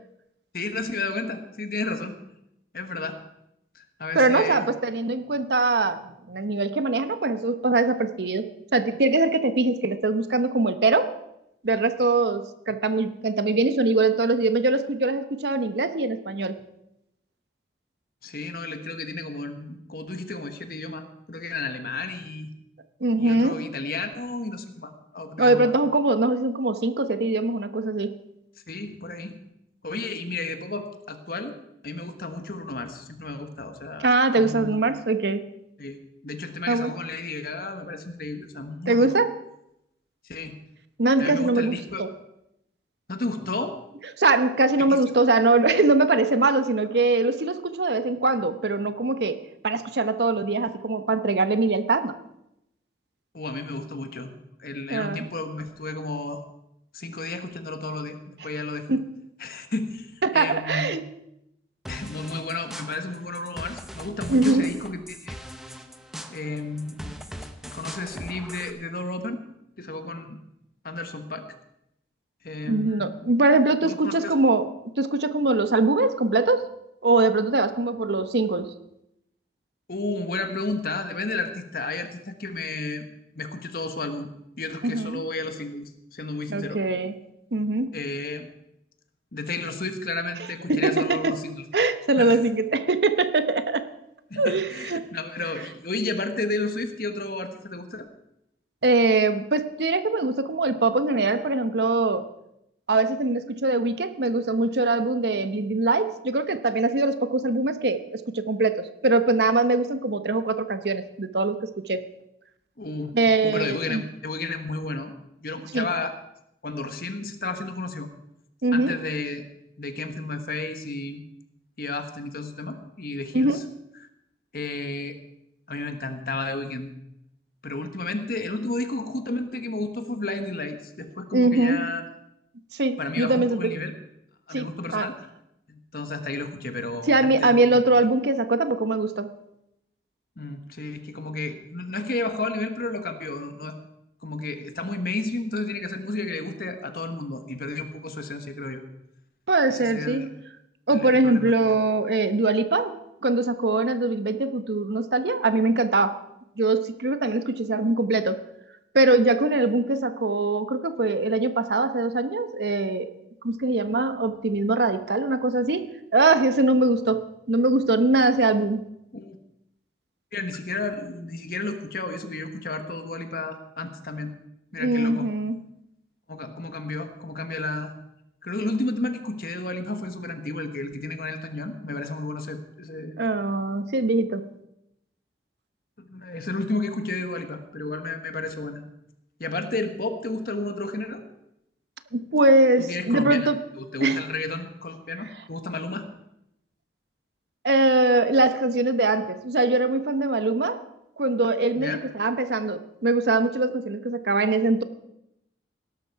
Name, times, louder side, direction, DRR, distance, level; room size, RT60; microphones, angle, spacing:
voice 1, 0.5-2.2 2.7-3.2 3.7-4.6 18.2-22.5 23.2-25.7 28.7-29.4 29.8-31.5 31.8-34.1 34.4-34.9 35.8-39.1 40.2-40.6 41.2-42.0 43.1-43.8 44.8-45.0 53.3-56.4 56.9-58.2 58.4-58.9 59.4-60.9 61.9-65.4 66.3-67.2 67.7-69.4 69.8-70.4 70.8-71.4 72.4-73.3 73.8-74.3 79.9-83.1 83.3-84.3 84.6-86.8 87.9-88.5 89.3-91.6 92.2-92.4 94.3-98.1 112.8-115.1 115.4-116.1 116.6-118.1 118.7-119.4 119.8-121.3 121.8-123.6 124.0-124.1 124.5-125.2 125.7-126.9 127.6-132.0 133.0-133.9 134.5-135.2 135.7-137.8 140.4-143.8 144.2-148.8 149.7-150.3 150.9-151.7 169.1-169.4 170.3-174.3 174.7-175.3 176.3-177.9 178.4-183.1 186.1-188.8 189.4-191.2 192.8-193.5 193.8-196.1 201.8-202.0, left 2 dB, 55° left, 8 dB, 1.3 m, -32 dB
voice 2, 4.1-11.1 11.6-16.6 23.0-23.6 25.4-28.2 34.0-35.5 36.7-36.9 38.9-39.3 41.0-42.1 44.2-49.4 49.6-52.2 54.9-55.3 58.9-59.1 60.2-61.0 64.3-64.7 72.7-76.6 77.0-78.7 84.8-85.2 86.5-87.2 87.5-88.0 90.7-91.4 91.7-93.9 94.4-95.0 98.8-102.3 102.9-112.0 113.1-114.0 115.7-115.9 118.6-118.9 123.3-123.6 131.3-131.8 132.7-133.7 134.5-134.7 134.9-135.1 137.1-139.3 149.5-150.3 150.9-152.9 153.2-156.2 156.6-158.4 158.9-163.1 163.4-165.9 166.1-168.8 174.8-175.6 183.2-184.5 192.1-193.6 194.0-194.2 197.6-200.8 201.2-204.8, right 2 dB, 70° right, 12 dB, 1.0 m, -22 dB
sound 1, 61.9-68.7, equal, 5° right, 1.0 m, -40 dB
17.5 x 12.5 x 4.7 m, 0.80 s
head